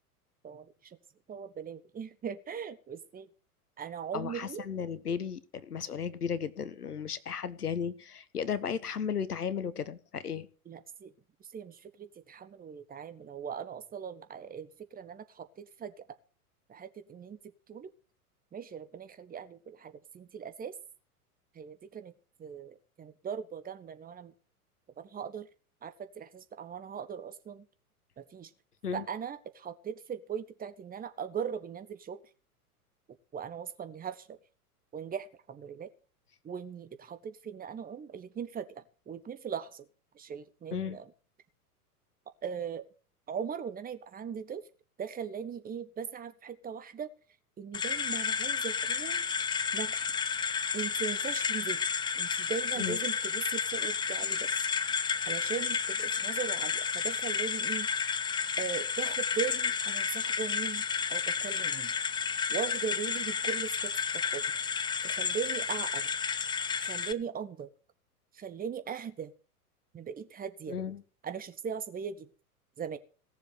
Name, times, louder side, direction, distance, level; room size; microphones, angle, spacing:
voice 1, 0.4-1.0 1.3-3.3 3.8-4.6 10.6-11.1 11.5-15.9 16.7-17.4 17.7-17.9 18.5-20.7 21.5-22.1 22.4-24.3 25.0-25.5 25.8-27.7 28.2-28.5 28.9-32.2 33.3-34.4 34.9-35.9 36.4-39.9 40.1-41.1 42.4-42.8 43.3-44.6 45.0-47.1 47.6-49.2 49.7-50.1 50.7-51.9 52.1-54.5 55.2-57.9 58.6-61.9 62.5-64.4 65.0-66.1 66.8-67.7 68.3-69.3 69.9-70.8 71.2-72.3 72.8-73.0, right 7 dB, 20° right, 1.5 m, -39 dB
voice 2, 4.1-10.5 28.8-29.1 40.7-41.0 52.8-53.0 70.7-71.0, left 7 dB, 80° left, 1.3 m, -35 dB
sound 1, 47.7-67.1, left 6 dB, 10° left, 0.6 m, -31 dB
17.5 x 7.2 x 7.5 m
figure-of-eight pair, 95°, 45 cm